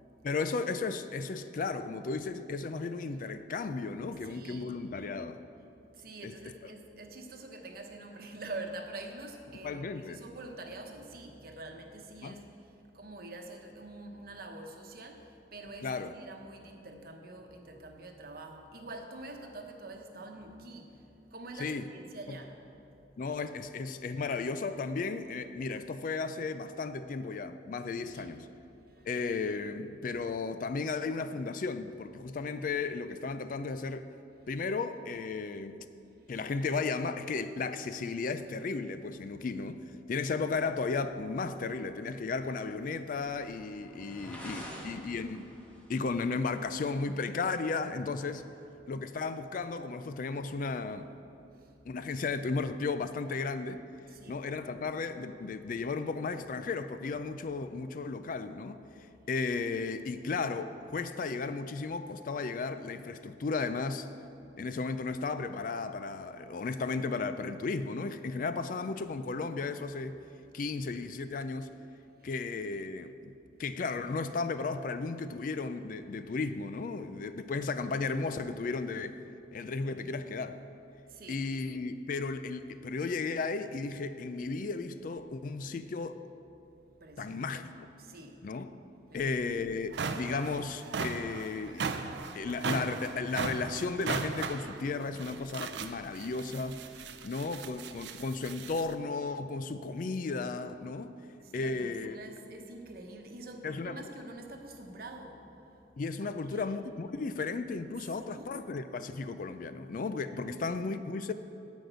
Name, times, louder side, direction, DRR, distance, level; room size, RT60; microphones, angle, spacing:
voice 1, 0.2-5.4 6.2-6.5 9.6-10.2 12.2-12.4 15.8-16.1 21.6-21.8 22.3-22.4 23.2-28.4 29.1-34.1 34.5-35.8 36.3-39.8 40.1-45.5 45.9-48.4 48.9-51.1 51.9-53.8 54.3-58.8 59.3-64.1 64.6-70.2 70.5-71.7 72.2-73.3 73.6-79.2 79.5-80.6 81.3-86.2 87.2-87.9 88.4-88.8 89.1-92.1 92.3-96.8 97.2-101.1 101.5-102.2 103.6-104.0 106.0-111.3, left 4 dB, 50° left, 11 dB, 0.4 m, -34 dB
voice 2, 4.1-4.9 5.9-22.5 28.1-28.4 28.9-29.1 36.2-36.3 44.0-45.1 51.6-51.7 54.1-54.5 72.2-72.3 81.1-81.5 87.0-87.3 88.0-88.4 89.1-89.7 101.4-105.5 106.2-106.7 108.2-108.9 110.3-110.7, right 2 dB, 55° right, 3 dB, 1.0 m, -46 dB
sound 1, 40.9-54.9, equal, 10° left, 1.2 m, -54 dB
sound 2, 89.2-89.3 89.7-98.9, right 5 dB, 75° right, 0.5 m, -38 dB
10.0 x 5.2 x 8.0 m, 2.8 s
head